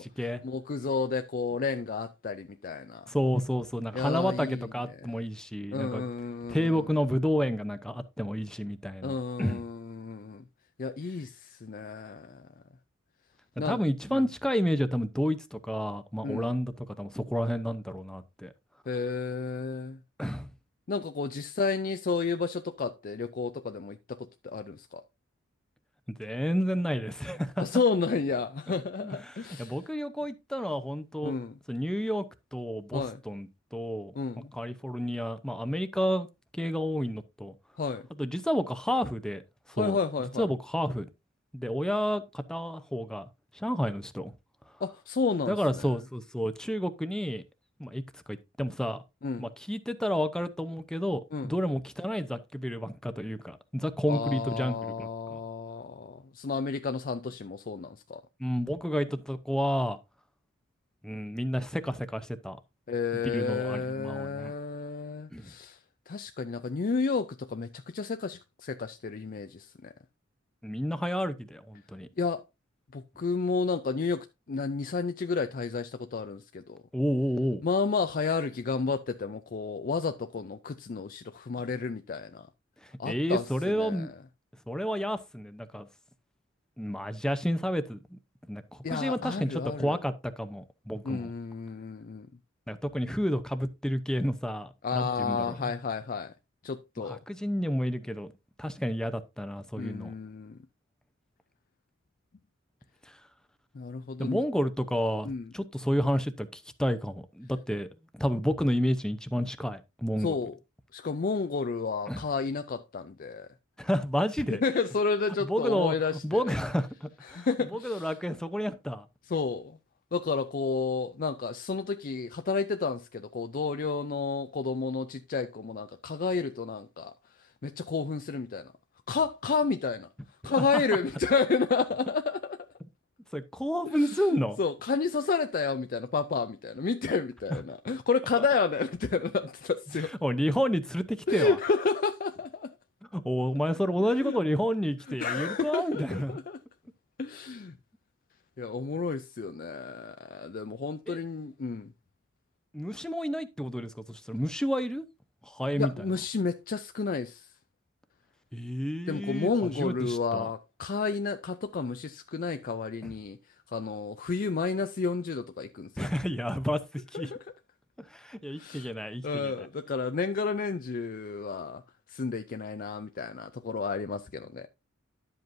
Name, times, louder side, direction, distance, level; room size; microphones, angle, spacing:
voice 1, 0.4-3.0 3.9-4.7 5.7-6.7 9.0-10.4 10.8-12.5 13.6-13.8 16.2-16.5 18.9-20.0 20.9-25.0 27.6-29.8 31.2-31.5 32.9-33.2 34.2-34.5 37.8-38.1 39.8-40.5 44.8-45.8 49.2-49.5 51.3-51.5 54.1-58.2 62.9-65.8 66.1-69.9 72.2-72.4 72.9-76.8 77.6-82.5 83.0-84.1 88.8-90.0 91.0-92.3 94.8-96.3 96.6-97.2 99.8-100.6 103.7-104.4 105.2-105.4 110.2-110.5 110.9-113.5 114.5-116.5 117.3-118.1 119.3-119.7 120.1-127.1 127.6-128.7 129.1-130.1 130.4-132.6 133.9-140.1 141.3-142.7 144.2-144.4 145.2-146.6 147.2-147.7 148.6-151.9 155.8-157.5 159.1-163.4 163.7-166.1 167.1-167.4 168.5-168.9 169.2-171.8 172.1-174.7, left 4 dB, 45° left, 0.4 m, -31 dB
voice 2, 3.1-6.1 6.5-9.6 13.7-18.5 20.2-20.5 26.1-27.6 28.7-28.8 29.0-31.3 31.7-32.2 32.5-34.1 34.5-36.3 36.5-37.5 38.2-39.4 39.8-40.0 40.4-41.1 41.5-43.3 43.5-44.3 45.5-47.4 47.8-48.0 48.3-49.0 49.4-55.4 58.4-60.0 61.0-62.6 63.3-64.5 65.3-65.5 70.6-72.1 76.9-77.6 83.0-84.1 84.7-85.9 86.8-88.2 88.5-91.3 92.7-95.8 97.0-98.3 98.6-100.1 103.1-103.2 104.2-107.9 108.1-110.4 112.1-112.2 113.8-114.6 115.4-115.9 116.2-119.1 130.6-130.8 133.3-134.6 140.2-141.6 143.1-146.4 151.1-151.2 152.7-155.0 155.4-155.9 158.5-160.5 163.0-163.1 166.0-167.3 168.1-169.7, equal, 5° left, 0.7 m, -30 dB
11.0 x 7.8 x 2.6 m
head